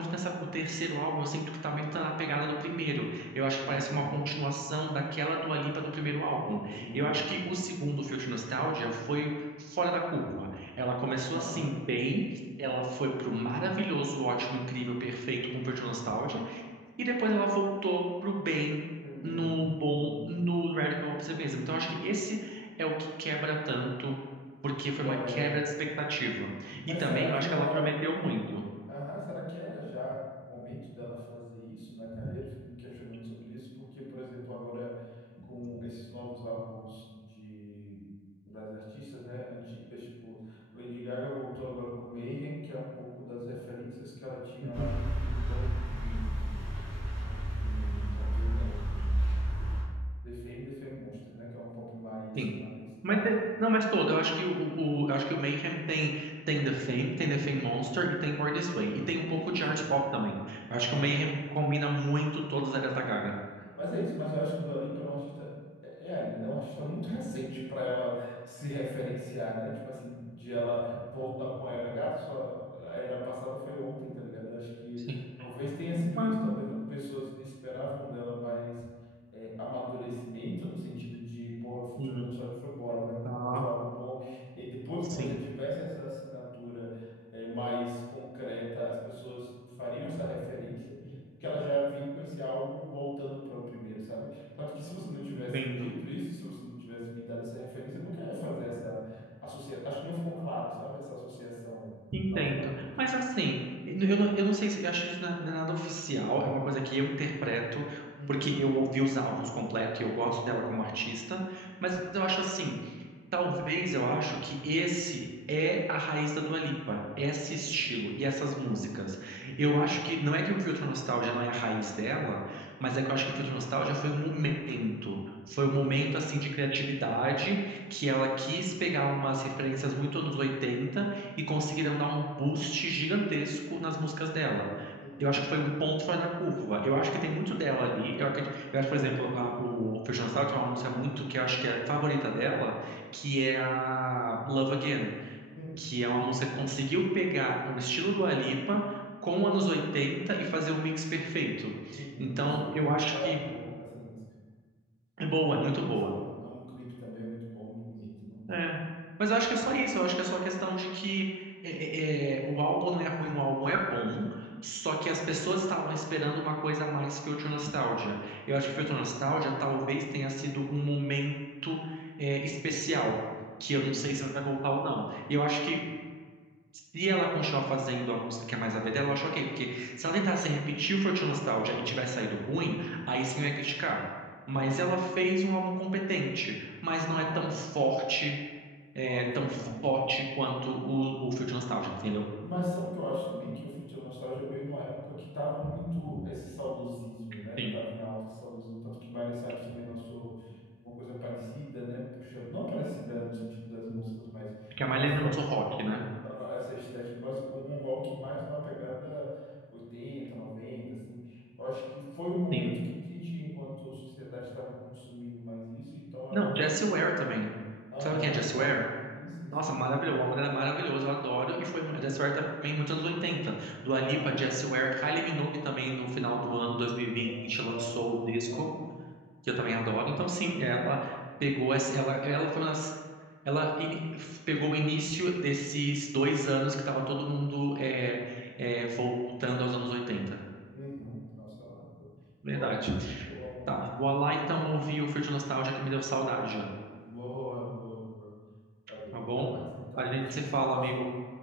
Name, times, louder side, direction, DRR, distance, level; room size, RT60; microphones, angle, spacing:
voice 1, 0.0-16.6 17.0-18.8 19.2-24.1 24.6-25.6 26.0-28.6 32.2-32.3 44.8-44.9 52.4-52.5 53.0-63.3 75.1-75.2 75.9-76.5 82.0-82.2 83.2-83.6 85.2-85.3 95.3-95.9 102.1-102.7 103.0-103.6 103.9-108.0 108.3-113.0 113.3-125.2 125.5-134.9 135.2-145.4 145.8-153.4 155.2-156.1 158.5-158.8 159.2-171.3 171.6-173.2 173.6-175.8 176.9-184.0 184.5-188.4 188.9-189.6 189.8-192.3 197.6-197.7 204.8-206.1 212.5-212.7 216.3-217.5 218.0-218.8 219.5-228.7 229.4-232.9 233.4-240.4 242.4-243.3 243.7-246.7 249.1-249.5 250.0-251.0, right 2 dB, 50° right, 2 dB, 0.3 m, -31 dB
voice 2, 3.6-4.0 6.4-7.2 11.2-11.6 19.0-19.6 19.9-20.3 24.9-25.5 26.8-27.9 28.9-35.1 35.5-38.0 38.5-46.5 47.6-49.2 50.2-53.2 59.3-59.8 60.7-61.1 63.6-65.5 65.8-78.8 79.3-89.5 89.8-102.0 102.3-102.6 108.2-108.5 111.9-112.0 117.5-117.8 119.5-119.9 125.6-125.9 135.0-135.4 145.5-145.8 151.9-152.8 153.1-154.2 155.3-155.8 156.1-158.5 168.5-168.8 173.7-174.2 184.5-184.8 187.1-187.5 189.0-189.8 192.4-200.4 200.8-205.2 206.3-212.8 213.1-216.5 217.9-218.7 219.1-219.8 223.9-224.4 226.3-226.7 227.2-227.5 227.7-228.0 228.5-228.8 240.7-241.8 242.5-242.9 243.3-244.0 246.9-248.3 248.9-251.0, equal, 60° left, -5 dB, 0.8 m, -38 dB
sound 1, 44.7-49.8, equal, 35° right, 0.8 m, -31 dB
3.5 x 2.2 x 2.4 m, 1.5 s
head